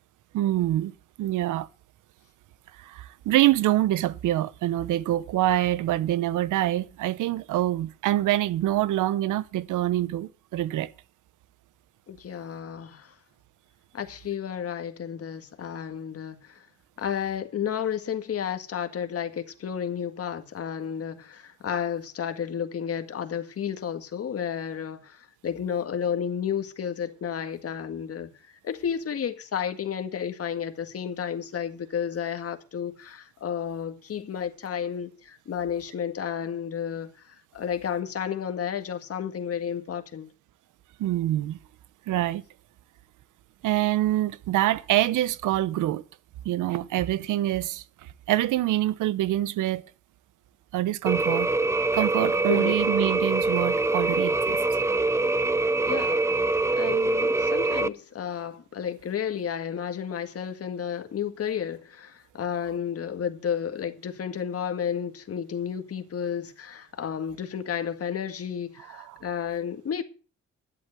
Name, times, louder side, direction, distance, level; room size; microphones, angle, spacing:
voice 1, 0.3-0.9 1.2-1.7 2.8-10.9 41.0-41.6 42.1-42.4 43.6-46.0 46.4-47.8 48.3-49.8 50.7-51.5 51.9-54.6 69.0-69.1, right 14 dB, 80° right, 0.8 m, -25 dB
voice 2, 12.1-13.2 13.9-16.7 17.0-28.3 28.6-40.3 52.5-52.8 55.8-56.3 56.7-70.0, left 8 dB, 50° left, 1.8 m, -32 dB
sound 1, 51.1-57.9, right 2 dB, 10° right, 0.5 m, -24 dB
11.5 x 7.7 x 7.4 m
cardioid pair, 90°, 30 cm